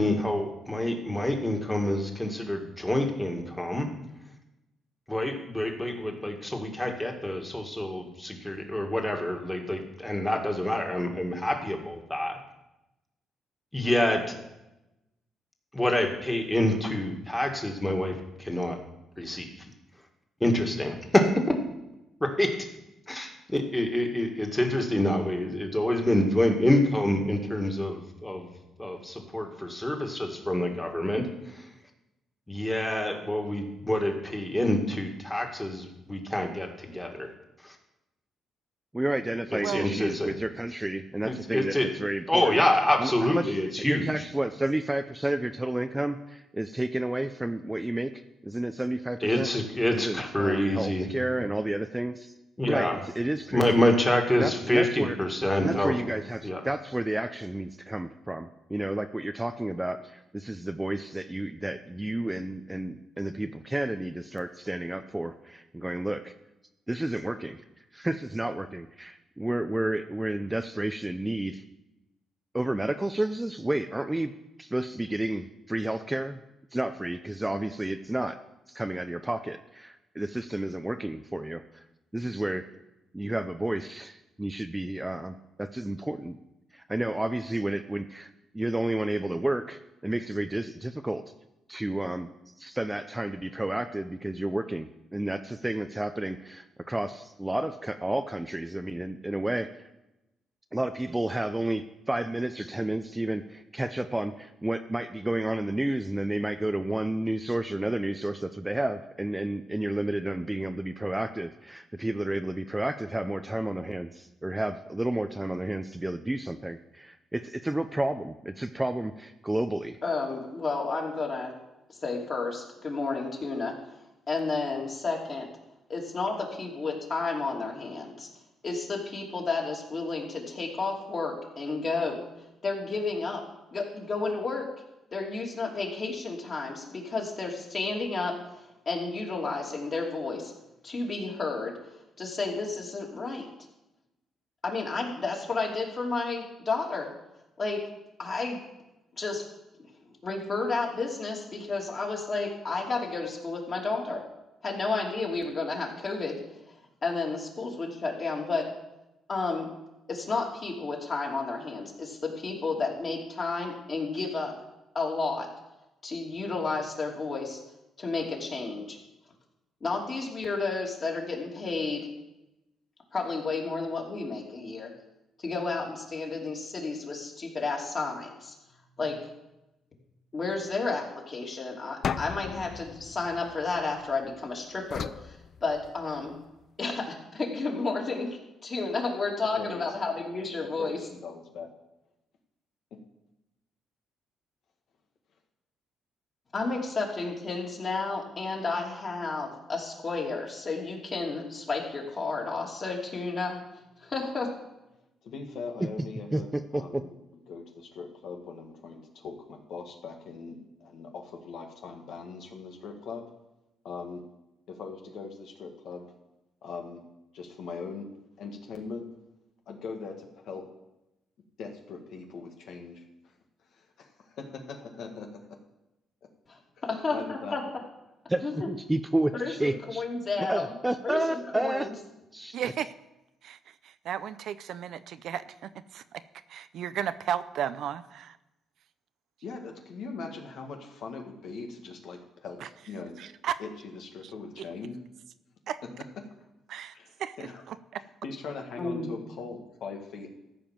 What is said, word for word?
how my my income is considered joint income, right? Right, like like like so we can't get the social security or whatever, like like, and that doesn't matter. I'm I'm happy about that. Yet what I pay into taxes, my wife cannot receive. Interesting, right? It, it, it, it's interesting that way. It's always been joint income in terms of, of of support for services from the government. Yeah, what we what I pay into taxes, we can't get together. We are identifying It's Well, entities with interesting. your country, and that's the It's thing it's that it. it's very Oh important. yeah, How, how much absolutely. It's you're huge. taxed? What, seventy-five percent of your total income is taken away from what you make? Isn't it seventy-five percent? It's Because it's of um, crazy. healthcare and all the other things. Right. Yeah, It's, it is my my crazy, check and is that's that's fifty where and percent that's where of you guys have to. yeah. That's where the action needs to come from. You know, like what you're talking about. This is the voice that you that you and and and the people of Canada need to start standing up for and going, look, this isn't working. This is not working. We're we're we're in desperation and need over medical services. Wait, aren't we supposed to be getting free healthcare? It's not free because obviously it's not. It's coming out of your pocket. The system isn't working for you. This is where you have a voice. And you should be. Um, that's important. I know. Obviously, when it when you're the only one able to work, it makes it very dis- difficult to um, spend that time to be proactive because you're working, and that's the thing that's happening across a lot of co- all countries. I mean, in, in a way, a lot of people have only five minutes or ten minutes to even catch up on what might be going on in the news. And then they might go to one news source or another news source. That's what they have. And, and, and you're limited on being able to be proactive. The people that are able to be proactive have more time on their hands or have a little more time on their hands to be able to do something. It's, it's a real problem. It's a problem globally. Um, well, I'm gonna say first, good morning, Tuna. And then second, it's not the people with time on their hands. It's the people that is willing to take off work and go. They're giving up, go, going to work. They're using up vacation times because they're standing up and utilizing their voice to be heard to say this isn't right. I mean, I that's what I did for my daughter. Like, I just referred out business because I was like, I got to go to school with my daughter. Had no idea we were going to have COVID and then the schools would shut down. But um, it's not people with time on their hands. It's the people that make time and give up a lot to utilize their voice to make a change. Not these weirdos that are getting paid probably way more than what we make a year to go out and stand in these cities with stupid ass signs. Like, where's their application? I, I might have to sign up for that after I become a stripper. But um, yeah, good morning, Tuna. We're talking about how to use your voice. I'm accepting pins now, and I have a square, so you can swipe your card also, Tuna. To be fair, I only ever um, go to the strip club when I'm trying to talk my boss back in and off of lifetime bans from the strip club. Um, if I was to go to the strip club um, just for my own entertainment, I'd go there to help desperate people with change. Either that. People with Where's some change. coins, Adam? Where's some coins? Yeah, that one takes a minute to get. It's like you're gonna pelt them, huh? Yeah, that, can you imagine how much fun it would be to just like pelt, you know, Itchy the stripper with chains? He's trying to hang on to a pole five feet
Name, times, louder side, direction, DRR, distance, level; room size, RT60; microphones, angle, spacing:
voice 1, 0.0-3.9 5.1-12.4 13.7-14.2 15.7-18.1 18.4-18.8 19.2-19.5 20.4-21.2 22.2-22.5 23.1-28.5 28.8-31.6 32.5-37.3 37.6-37.7 39.5-40.3 41.2-41.9 42.3-44.1 49.2-51.1 52.6-53.0 53.5-56.1 56.4-56.6, left 1 dB, 10° left, 2 dB, 1.9 m, -27 dB
voice 2, 38.9-42.6 43.0-48.1 48.4-49.5 49.9-52.3 52.7-53.7 54.4-55.2 55.6-66.3 66.9-67.6 67.9-71.6 72.5-74.3 74.6-76.4 76.7-78.4 78.7-81.6 82.1-82.7 83.1-86.4 86.7-88.3 88.5-91.2 91.7-92.3 92.6-99.7 100.7-120.0 206.3-207.0 228.3-230.0 230.5-231.9 232.3-232.7, right 1 dB, 10° right, 9 dB, 0.5 m, -31 dB
voice 3, 120.0-121.5 121.9-123.7 124.3-125.5 125.9-128.3 128.6-132.2 132.6-133.4 133.7-134.7 135.1-138.3 138.9-140.5 140.8-141.7 142.2-143.5 144.6-147.1 147.6-147.8 148.2-148.6 149.2-149.4 149.8-149.9 150.2-154.2 154.6-156.3 156.7-156.8 157.0-158.6 159.3-159.7 160.1-164.5 164.9-165.5 166.0-167.6 168.0-169.0 169.8-172.1 173.1-174.9 175.4-178.5 179.0-179.1 180.3-185.0 185.3-185.4 185.6-186.3 186.8-191.0 196.5-203.6 204.0-204.5 226.5-227.6 228.4-228.7 229.4-230.7 231.0-231.9 248.8-249.1, left 3 dB, 40° left, -1 dB, 2.9 m, -31 dB
sound 1, 182.0-184.2 184.9-186.3, left 7 dB, 55° left, 0.4 m, -36 dB
voice 4, 189.6-189.9 190.6-191.7 192.9-193.0 205.2-207.2 207.5-213.3 213.8-214.2 214.7-216.1 216.6-217.0 217.3-218.1 218.4-219.1 219.7-220.7 221.6-223.0 223.7-225.4 226.8-226.9 227.1-227.6 239.4-243.2 243.6-245.0 245.8-245.9 246.3-246.5 246.9-247.6 248.0-250.3, left 4 dB, 75° left, 3 dB, 1.7 m, -41 dB
voice 5, 232.5-232.9 233.4-233.6 233.8-236.0 236.5-238.4 243.2-243.6 244.6-244.7 245.7-245.8 246.7-246.9 247.2-248.0, right 9 dB, 75° right, 14 dB, 0.5 m, -34 dB
14.0 x 5.2 x 7.5 m, 0.93 s
cardioid pair, 90°, 0 cm